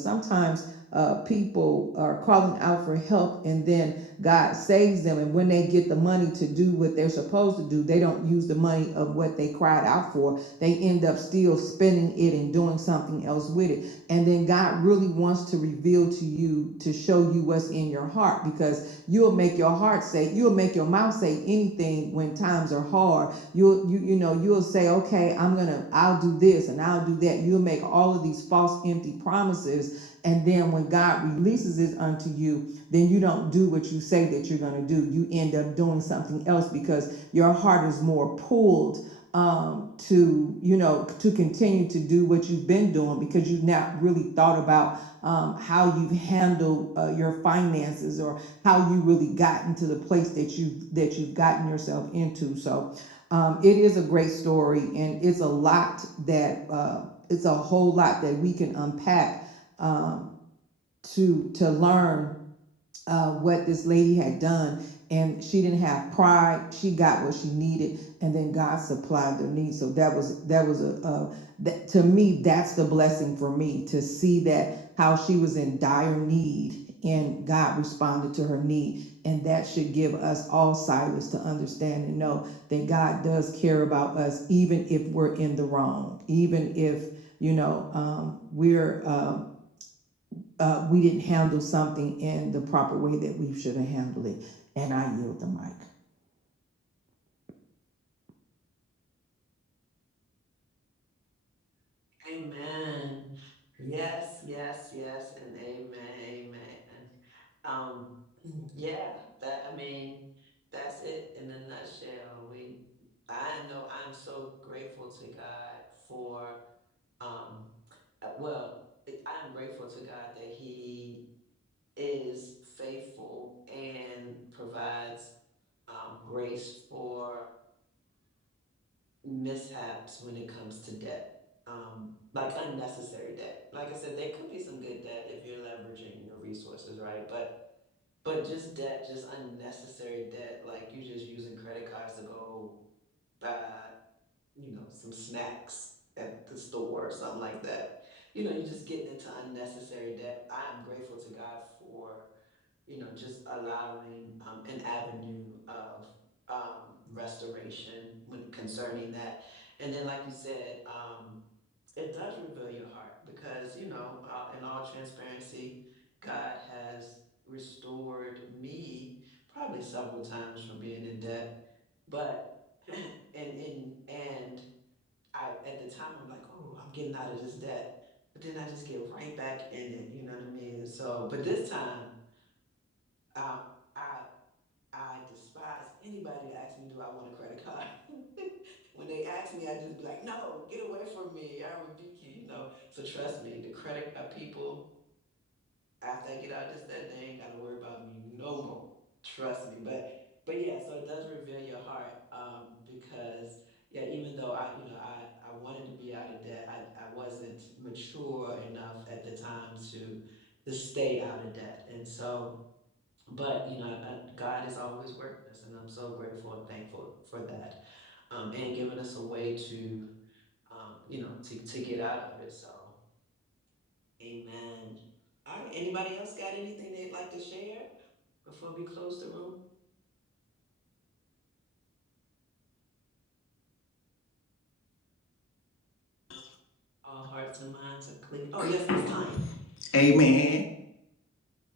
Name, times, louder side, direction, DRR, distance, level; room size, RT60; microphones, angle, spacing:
voice 1, 0.0-57.0 57.3-60.2 61.0-62.3 63.1-76.8 77.0-87.0 87.4-89.4 90.3-95.7, right 3 dB, 35° right, 6 dB, 0.5 m, -24 dB
voice 2, 102.2-108.1 108.4-110.2 110.4-112.7 113.3-115.8 116.1-116.5 117.2-117.7 118.2-118.7 119.2-121.2 122.0-125.3 125.9-127.5 129.2-131.2 131.7-137.5 138.2-142.7 143.4-143.9 144.5-145.9 146.2-152.2 152.9-156.1 156.5-161.3 162.0-167.2 167.4-171.5 172.1-172.4 172.8-174.7 175.3-177.8 178.4-182.1 183.3-183.6 183.9-184.3 184.9-194.8 196.0-198.8 199.2-200.1 200.5-212.5 213.3-220.4 220.7-222.9 224.2-225.0 225.4-227.9 228.4-229.6 237.0-239.4, right 1 dB, 55° right, -1 dB, 3.1 m, -40 dB
voice 3, 238.6-239.0 239.9-240.6, left 2 dB, 75° left, 4 dB, 1.5 m, -23 dB
8.9 x 6.5 x 4.3 m, 0.77 s
head